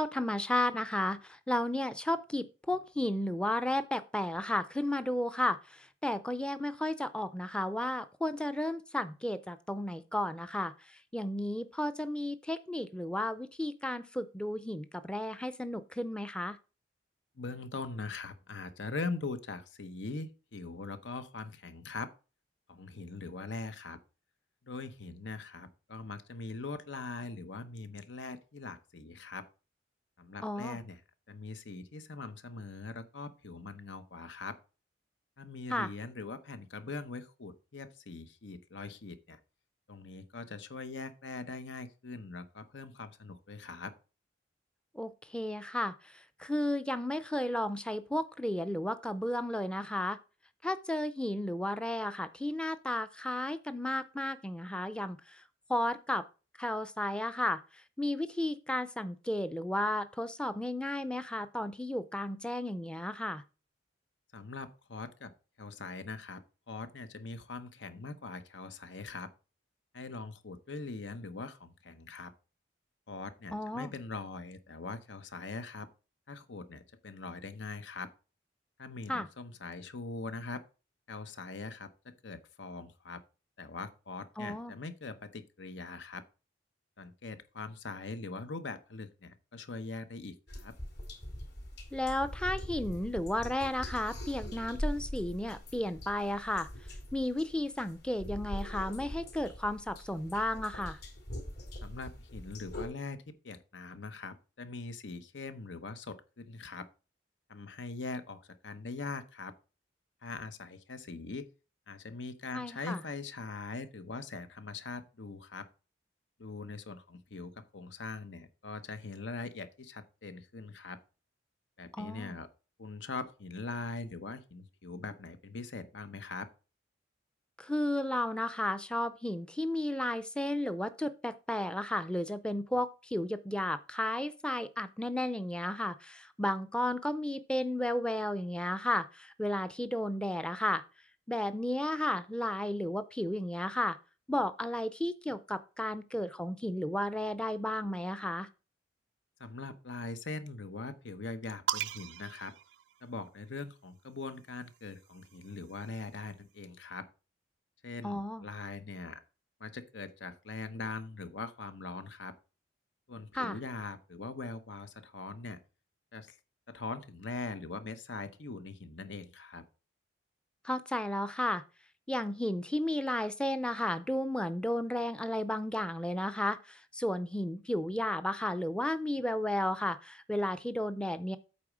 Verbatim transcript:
ธรรมชาตินะคะเราเนี่ยชอบหยิบพวกหินหรือว่าแร่แปลกๆอะค่ะขึ้นมาดูค่ะแต่ก็แยกไม่ค่อยจะออกนะคะว่าควรจะเริ่มสังเกตจากตรงไหนก่อนนะคะอย่างนี้พอจะมีเทคนิคหรือว่าวิธีการฝึกดูหินกับแร่ให้สนุกขึ้นไหมคะเบื้องต้นนะครับอาจจะเริ่มดูจากสีผิวแล้วก็ความแข็งครับของหินหรือว่าแร่ครับโดยหินเนี่ยครับก็มักจะมีลวดลายหรือว่ามีเม็ดแร่ที่หลากสีครับสำหรับอ๋อแร่เนี่ยจะมีสีที่สม่ำเสมอแล้วก็ผิวมันเงากว่าครับถ้ามีเหค่ะ รียญหรือว่าแผ่นกระเบื้องไว้ขูดเทียบสีขีดรอยขีดเนี่ยตรงนี้ก็จะช่วยแยกแร่ได้ง่ายขึ้นแล้วก็เพิ่มความสนุกด้วยครับ โอเคค่ะ คือยังไม่เคยลองใช้พวกเหรียญหรือว่ากระเบื้องเลยนะคะ ถ้าเจอหินหรือว่าแร่อะค่ะที่หน้าตาคล้ายกันมากๆอย่างนะคะอย่างควอตซ์กับแคลไซต์อะค่ะมีวิธีการสังเกตหรือว่าทดสอบง่ายๆไหมคะตอนที่อยู่กลางแจ้งอย่างเงี้ยค่ะสำหรับคอร์สกับแคลไซต์นะครับคอร์สเนี่ยจะมีความแข็งมากกว่าแคลไซต์ครับให้ลองขูดด้วยเหรียญหรือว่าของแข็งครับคอร์สเนี่ยอ๋อจะไม่เป็นรอยแต่ว่าแคลไซต์อะครับถ้าขูดเนี่ยจะเป็นรอยได้ง่ายครับถ้ามีค่ะ น้ำส้มสายชูนะครับแคลไซต์อะครับจะเกิดฟองครับแต่ว่าคอร์สอ๋อ เนี่ยจะไม่เกิดปฏิกิริยาครับสังเกตความใสหรือว่ารูปแบบผลึกเนี่ยก็ช่วยแยกได้อีกครับ แล้วถ้าหินหรือว่าแร่นะคะเปียกน้ำจนสีเนี่ยเปลี่ยนไปอะค่ะมีวิธีสังเกตยังไงคะไม่ให้เกิดความสับสนบ้างอะค่ะสำหรับหินหรือว่าแร่ที่เปียกน้ำนะครับจะมีสีเข้มหรือว่าสดขึ้นครับทำให้แยกออกจากกันได้ยากครับถ้าอาศัยแค่สีอาจจะมีการใช่ค่ะใช้ไฟฉายหรือว่าแสงธรรมชาติดูครับดูในส่วนของผิวกับโครงสร้างเนี่ยก็จะเห็นรายละเอียดที่ชัดเจนขึ้นครับแบบอ๋อนี้เนี่ยคุณชอบหินลายหรือว่าหินผิวแบบไหนเป็นพิเศษบ้างไหมครับ คือเรานะคะชอบหินที่มีลายเส้นหรือว่าจุดแปลกๆอะค่ะหรือจะเป็นพวกผิวหยาบๆคล้ายทรายอัดแน่นๆอย่างเงี้ยค่ะบางก้อนก็มีเป็นแววๆอย่างเงี้ยค่ะเวลาที่โดนแดดอะค่ะแบบเนี้ยค่ะลายหรือว่าผิวอย่างเงี้ยค่ะบอกอะไรที่เกี่ยวกับการเกิดของหินหรือว่าแร่ได้บ้างไหมอะคะสำหรับลายเส้นหรือว่าผิวหยาบๆบนหินนะครับจะบอกในเรื่องของกระบวนการเกิดของหินหรือว่าแร่ได้นั่นเองครับเช่นอ๋อลายเนี่ยมักจะเกิดจากแรงดันหรือว่าความร้อนครับส่วนผิค่ะ วหยาบหรือว่าแวววาวสะท้อนเนี่ยจะสะท้อนถึงแร่หรือว่าเม็ดทรายที่อยู่ในหินนั่นเองครับ เข้าใจแล้วค่ะ อย่างหินที่มีลายเส้นนะคะดูเหมือนโดนแรงอะไรบางอย่างเลยนะคะ ส่วนหินผิวหยาบอะค่ะหรือว่ามีแววๆค่ะ เวลาที่โดนแดดเนี่ย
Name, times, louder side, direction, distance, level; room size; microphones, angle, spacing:
voice 1, 0.0-16.6 30.4-30.8 35.7-35.9 44.9-50.2 50.6-55.4 55.7-56.2 56.6-57.6 58.0-63.4 73.5-73.9 79.1-79.3 84.4-84.7 91.9-96.7 97.1-101.0 112.5-113.0 121.9-122.4 127.6-140.8 141.3-144.0 144.3-148.5 158.0-158.4 163.3-163.6 170.6-171.6 172.1-181.4, left 1 dB, 5° left, 0.5 m, -33 dB
voice 2, 17.4-22.1 22.7-24.0 24.7-29.4 30.2-31.0 31.3-34.6 35.4-39.4 39.9-43.9 64.3-69.3 69.9-72.3 73.1-75.9 76.3-78.1 78.8-80.6 81.1-83.2 83.6-86.2 87.0-90.8 101.8-106.9 107.5-109.5 110.2-111.5 111.9-115.7 116.4-121.0 121.8-122.5 122.8-126.5 149.4-152.5 153.0-157.1 157.8-159.2 159.6-162.3 163.1-165.6 166.1-166.4 166.7-169.6, left 3 dB, 85° left, 0.9 m, -42 dB
sound 1, 90.5-102.9, equal, 60° left, 3.4 m, -42 dB
sound 2, 151.7-153.5 154.6-156.2, right 10 dB, 70° right, 0.4 m, -39 dB
8.5 x 4.2 x 6.1 m
head